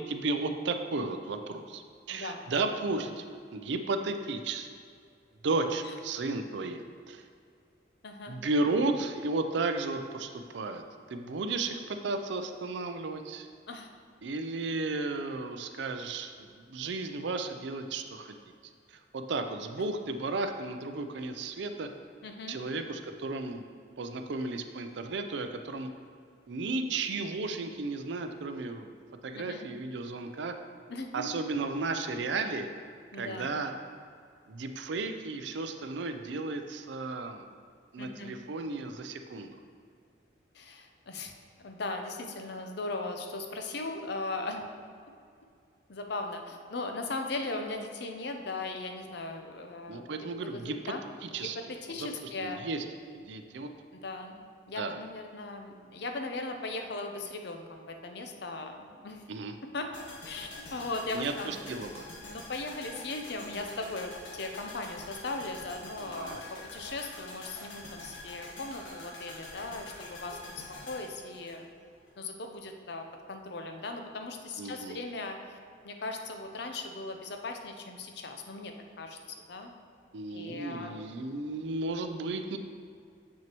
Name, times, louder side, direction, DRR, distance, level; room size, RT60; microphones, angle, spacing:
voice 1, 0.0-1.8 2.1-3.2 3.5-4.7 5.4-7.2 8.3-10.8 11.1-13.5 14.2-18.4 18.9-21.9 22.5-23.6 24.0-25.9 26.5-28.9 29.2-30.6 31.1-32.7 33.2-33.7 34.5-37.5 37.9-39.6 49.9-50.9 51.2-51.6 51.9-52.8 53.1-53.7 54.8-55.0 59.3-59.5 61.1-62.1 66.1-66.4 74.6-75.0 80.1-82.6, right 3 dB, 65° right, 7 dB, 0.5 m, -34 dB
voice 2, 8.0-8.3 13.7-13.9 19.8-19.9 22.2-22.6 29.3-29.7 30.9-31.2 32.1-32.2 33.1-33.5 38.0-38.4 40.5-41.3 41.6-44.7 45.9-51.0 51.4-52.7 53.9-59.2 59.7-61.5 62.3-71.7 72.2-75.6 75.8-79.2 79.5-79.7 80.3-81.0, left 2 dB, 60° left, 4 dB, 0.6 m, -38 dB
sound 1, 59.9-72.1 72.4-72.5, left 2 dB, 75° left, 1.4 m, -46 dB
7.4 x 6.0 x 3.0 m, 2.3 s
head